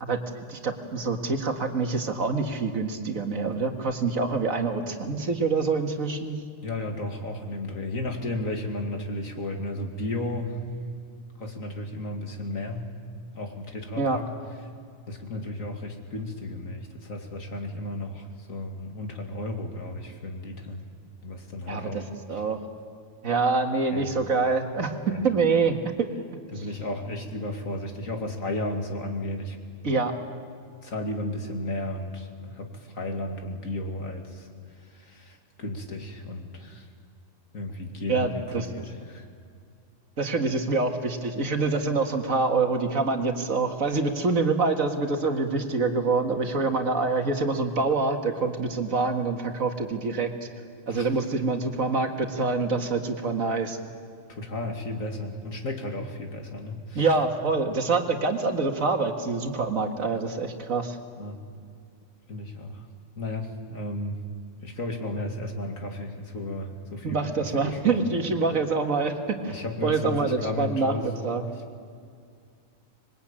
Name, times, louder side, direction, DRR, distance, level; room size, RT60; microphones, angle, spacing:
voice 1, 0.0-6.4 14.0-14.2 21.7-22.0 22.3-22.6 23.2-25.0 25.2-26.1 29.8-30.1 38.1-38.9 40.2-50.3 50.9-53.8 57.0-61.0 67.0-69.5 69.8-71.4, right 4 dB, 80° right, 5 dB, 2.3 m, -26 dB
voice 2, 6.6-10.6 11.4-12.9 13.3-14.3 15.1-20.8 21.2-22.1 23.9-24.2 25.1-25.2 26.5-29.6 30.8-34.5 34.9-36.9 37.5-39.3 50.9-51.1 54.3-57.1 61.2-61.4 62.3-62.8 63.2-64.2 64.6-68.0 69.5-71.1, left 1 dB, 75° left, 3 dB, 2.9 m, -34 dB
25.5 x 21.5 x 9.0 m, 2.2 s
omnidirectional pair, 1.4 m